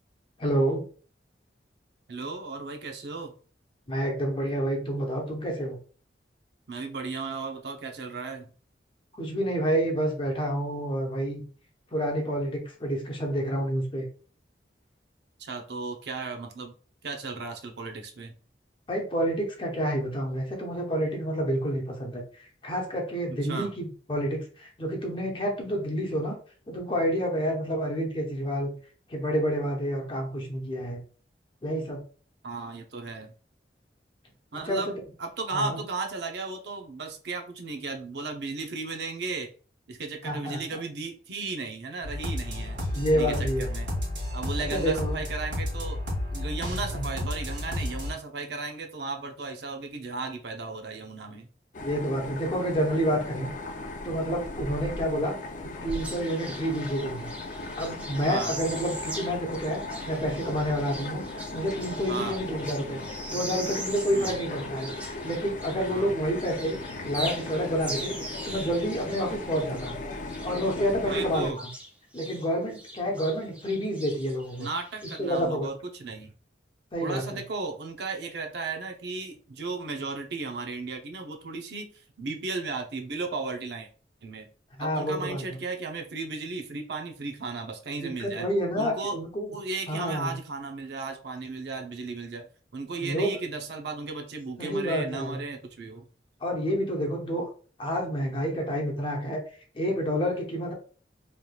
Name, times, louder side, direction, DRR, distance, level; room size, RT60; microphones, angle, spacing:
voice 1, 0.4-0.8 3.9-5.8 9.2-11.4 11.9-14.1 18.9-22.2 22.6-26.3 26.7-28.7 29.1-31.0 31.6-32.0 34.7-34.8 35.5-35.8 40.2-40.8 42.9-43.7 44.7-45.2 46.9-47.0 51.8-53.5 54.0-55.3 55.8-57.3 57.8-61.2 61.5-63.0 63.3-66.8 67.0-70.0 70.4-71.7 72.1-74.7 75.2-75.7 76.9-77.4 84.8-85.5 87.9-89.5 89.9-90.3 93.0-93.4 94.6-95.4 96.4-97.5 97.8-99.4 99.7-100.7, equal, 30° left, 1 dB, 0.8 m, -29 dB
voice 2, 2.1-3.3 6.7-8.5 15.4-16.8 17.0-18.3 23.5-23.7 32.4-33.3 34.5-39.5 39.9-42.8 43.1-43.9 44.3-46.0 46.3-51.5 58.3-58.6 62.1-62.4 64.1-64.4 65.9-66.1 71.1-71.6 74.6-76.3 77.0-83.9 84.2-84.5 84.8-88.5 88.8-89.2 89.5-92.5 92.7-96.0, right 3 dB, 65° right, 3 dB, 0.6 m, -35 dB
sound 1, 42.0-48.1, left 1 dB, 80° right, 1.6 m, -32 dB
sound 2, 51.7-71.5, left 2 dB, 45° left, 0.4 m, -38 dB
sound 3, 55.9-66.1 66.4-72.5 72.7-75.4, right 1 dB, 10° right, 0.6 m, -41 dB
3.3 x 2.9 x 2.2 m, 0.41 s
head